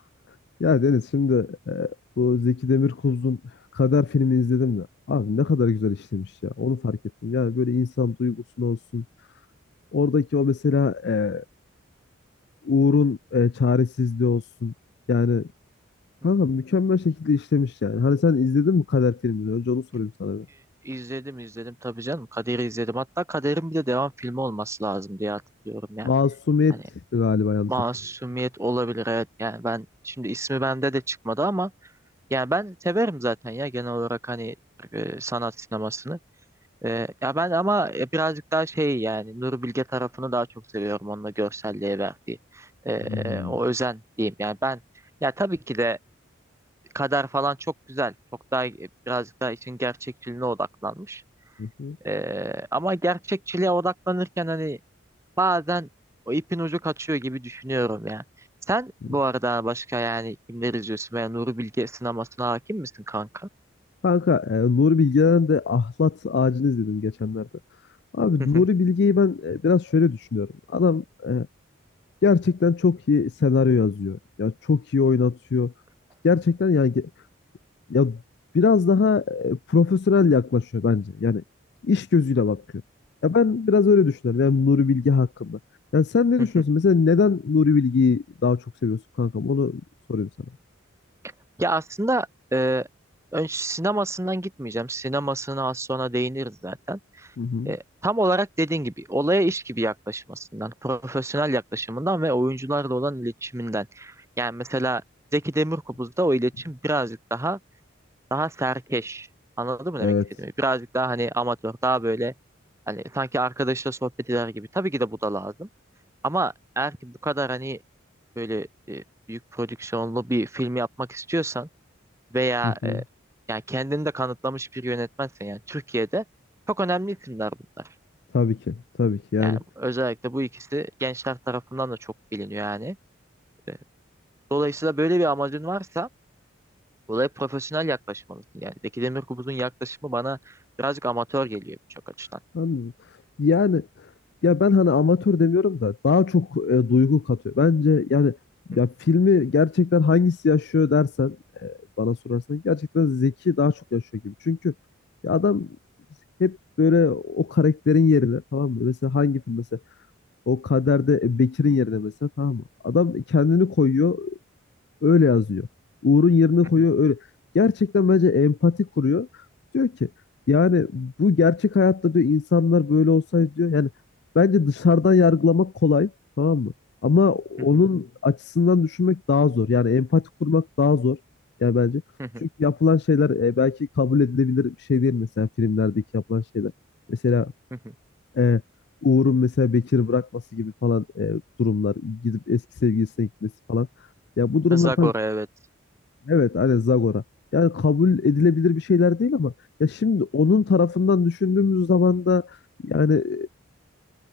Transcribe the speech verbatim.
Ya Deniz şimdi e, bu Zeki Demirkubuz'un Kader filmini izledim de abi ne kadar güzel işlemiş ya onu fark ettim. Yani böyle insan duygusunu olsun. Oradaki o mesela e, Uğur'un e, çaresizliği olsun. Yani kanka mükemmel şekilde işlemiş yani. Hani sen izledin mi Kader filmini? Önce onu sorayım sana bir. İzledim izledim tabii canım. Kader'i izledim. Hatta Kader'in bir de devam filmi olması lazım diye hatırlıyorum yani. Masumiyet Hani galiba yanlış hatırlamıyorum. Masumiyet olabilir, evet. Yani ben şimdi ismi bende de çıkmadı ama yani ben severim zaten ya genel olarak hani e, sanat sinemasını. E, ya ben ama e, birazcık daha şey yani Nuri Bilge tarafını daha çok seviyorum, onunla görselliğe verdiği e, Hmm. o özen diyeyim. Yani ben ya tabii ki de Kader falan çok güzel. Çok daha birazcık daha için gerçekçiliğine odaklanmış. Hı hı. Ee, ama gerçekçiliğe odaklanırken hani bazen o ipin ucu kaçıyor gibi düşünüyorum ya. Sen bu arada başka yani kimler izliyorsun veya Nuri Bilge sinemasına hakim misin kanka? Kanka e, Nuri Bilge'den de Ahlat Ağacı'nı izledim geçenlerde. Hı Abi hı. Nuri Bilge'yi ben e, biraz şöyle düşünüyorum. Adam e, gerçekten çok iyi senaryo yazıyor. Ya çok iyi oynatıyor. Gerçekten yani ge- ya biraz daha e, profesyonel yaklaşıyor bence. Yani iş gözüyle bakıyor. Ya ben biraz öyle düşünüyorum. Yani Nuri Bilge hakkında. Yani sen ne Hı hı. düşünüyorsun? Mesela neden Nuri Bilge'yi daha çok seviyorsun kankam? Onu sorayım sana. Ya aslında e, ön sinemasından gitmeyeceğim. Sinemasına az sonra değiniriz zaten. Hı hı. E, tam olarak dediğin gibi olaya iş gibi yaklaşmasından, profesyonel yaklaşımından ve oyuncularla olan iletişiminden. Yani mesela Zeki Demirkubuz'da o iletişim birazcık daha daha serkeş. Anladın mı demek Evet. istediğimi? Birazcık daha hani amatör, daha böyle hani sanki arkadaşla sohbet eder gibi. Tabii ki de bu da lazım. Ama eğer ki bu kadar hani böyle e, büyük prodüksiyonlu bir film yapmak istiyorsan Hı veya hı. e, yani kendini de kanıtlamış bir yönetmensen yani Türkiye'de çok önemli isimler bunlar. Tabii ki. Tabii ki. Yani Yani özellikle bu ikisi gençler tarafından da çok biliniyor yani. E, Dolayısıyla böyle bir amacın varsa olaya profesyonel yaklaşmalısın. Yani Zeki Demirkubuz'un yaklaşımı bana birazcık amatör geliyor birçok açıdan. anladım. Yani ya ben hani amatör demiyorum da daha çok e, duygu katıyor. Bence yani ya filmi gerçekten hangisi yaşıyor dersen e, bana sorarsan gerçekten Zeki daha çok yaşıyor gibi. Çünkü ya adam hep böyle o karakterin yerine tamam mı? Mesela hangi film mesela o Kader'de e, Bekir'in yerine mesela tamam mı? Adam kendini koyuyor öyle yazıyor. Uğur'un yerine koyuyor öyle. Gerçekten bence empati kuruyor. Diyor ki yani bu gerçek hayatta diyor insanlar böyle olsaydı diyor. Yani bence dışarıdan yargılamak kolay tamam mı? Ama onun açısından düşünmek daha zor. Yani empati kurmak daha zor. Yani bence. Çünkü yapılan şeyler e, belki kabul edilebilir bir şey değil mesela filmlerdeki yapılan şeyler. Mesela e, Uğur'un mesela Bekir'i bırakması gibi falan e, durumlar. Gidip eski sevgilisine gitmesi falan. Ya bu durumlar tabii Zagora, evet. evet hani Zagora. Yani kabul edilebilir bir şeyler değil ama ya şimdi onun tarafından düşündüğümüz zaman da yani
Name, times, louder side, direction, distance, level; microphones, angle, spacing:
voice 1, 0.6-3.4 3.7-9.0 9.9-11.4 12.6-14.7 15.1-15.5 16.2-20.5 26.0-26.8 27.1-27.7 43.1-43.5 51.6-52.0 64.0-67.5 68.1-71.5 72.2-75.7 76.2-77.1 77.9-78.2 78.5-81.4 81.8-82.6 83.2-85.6 85.9-89.8 90.1-90.3 97.4-97.7 110.0-110.3 122.6-123.0 128.3-129.6 142.5-142.9 143.4-143.9 144.4-148.4 148.7-154.7 155.2-155.7 156.4-159.8 160.5-164.4 165.0-165.7 166.0-167.2 167.5-169.3 169.7-170.1 170.5-173.9 174.4-176.1 176.4-176.7 177.0-181.2 181.6-182.0 182.4-186.7 187.1-187.5 188.4-188.6 189.0-193.9 194.4-195.1 196.3-197.2 197.5-199.5 199.8-202.5 202.8-203.5, left 5 dB, 55° left, 0.4 m, -21 dB
voice 2, 20.8-26.1 26.7-26.8 27.7-31.7 32.3-34.5 34.9-36.2 36.8-40.5 40.7-44.8 45.2-46.0 46.9-47.6 47.9-48.1 48.5-51.2 52.0-54.8 55.4-55.9 56.3-58.2 58.7-63.5 68.4-68.7 86.4-86.6 91.6-92.9 93.3-97.3 97.6-105.0 105.3-107.6 108.3-109.3 109.6-112.3 112.9-115.7 116.2-117.8 118.4-121.7 122.3-123.0 123.5-126.2 126.7-127.6 129.4-133.0 133.7-133.8 134.5-136.1 137.1-141.8 142.1-142.4 182.2-182.4 187.8-187.9 194.7-195.5, right 1 dB, 15° right, 1.1 m, -27 dB
head